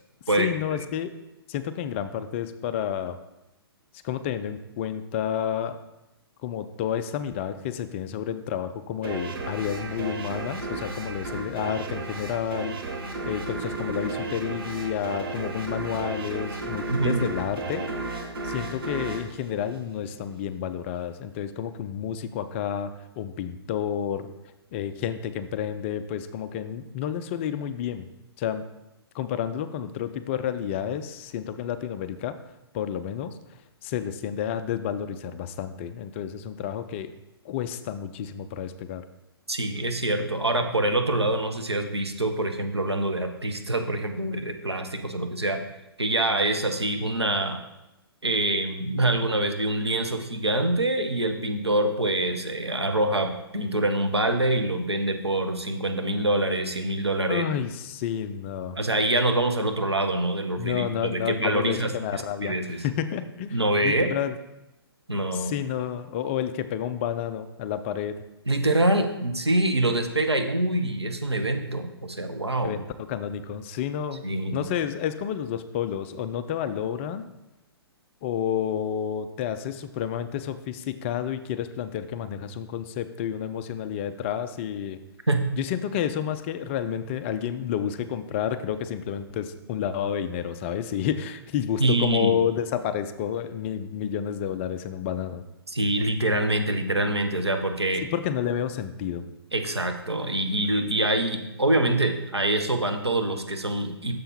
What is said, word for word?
Puede, Sí, no, es que siento que en gran parte es para, es como tener en cuenta como toda esa mirada que se tiene sobre el trabajo como de áreas muy humanas, o sea, como lo es el arte en general, eh, cosas como la bisutería, como muy manuales, muy desde el arte, siento que en general no están bien valoradas. Entonces, como que un músico acá, un pintor, eh, gente que emprende, pues como que no les suele ir muy bien. O sea, comparándolo con otro tipo de realidades, siento que en Latinoamérica, por lo menos, se les tiende a desvalorizar bastante. Entonces es un trabajo que cuesta muchísimo para despegar. sí, es cierto. Ahora, por el otro lado, no sé si has visto, por ejemplo, hablando de artistas, por ejemplo, de, de plásticos o lo que sea, que ya es así una... eh, alguna vez vi un lienzo gigante y el pintor pues eh, arroja pintura en un balde y lo vende por cincuenta mil dólares, cien mil dólares. Ay, sí, O no. sea, ahí ya nos vamos al otro lado, ¿no? De los No, no, ridículos, de que no, no, eso sí que valorizas me da rabia. estupideces. ¿No ve? Literal. Sí, No. no. O, o el que pega un banano a la pared, Literal, sí, y lo despega y, uy, es un evento. O sea, wow. evento canónico. Sí, no. No Sí, sé, es, es como los dos polos. O no te valora o te haces supremamente sofisticado y quieres plantear que manejas un concepto y una emocionalidad detrás y yo siento que eso más que realmente alguien lo busque comprar, creo que simplemente es un lavado de dinero, ¿sabes? Y, y justo como y desaparezco mi- millones de dólares en un banano. sí, literalmente, literalmente, o sea, Sí, porque porque no le veo sentido. exacto, y, y, y ahí, obviamente, a eso van todos los que son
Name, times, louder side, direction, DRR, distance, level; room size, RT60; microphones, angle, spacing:
voice 1, 0.4-1.1 1.5-3.2 4.0-5.8 6.4-17.9 18.4-24.3 24.7-28.1 28.4-28.6 29.1-32.3 32.7-33.4 33.8-37.1 37.4-39.0 57.3-58.8 60.6-64.4 65.3-68.2 72.6-72.8 73.1-74.2 74.5-77.3 78.2-85.0 85.6-95.4 98.1-99.3, left 9 dB, 30° left, 10 dB, 0.4 m, -30 dB
sound 1, 9.0-20.3, right 3 dB, 60° right, 1.1 m, -34 dB
voice 2, 16.9-17.2 39.5-45.6 46.0-47.6 48.2-57.5 58.8-62.8 63.5-64.1 65.1-65.5 68.5-72.8 74.2-74.6 85.3-85.4 91.8-92.3 95.7-98.0 99.5-104.2, right 1 dB, 90° right, 5 dB, 0.9 m, -25 dB
6.8 x 5.6 x 4.2 m, 0.95 s
figure-of-eight pair, 120°, 13 cm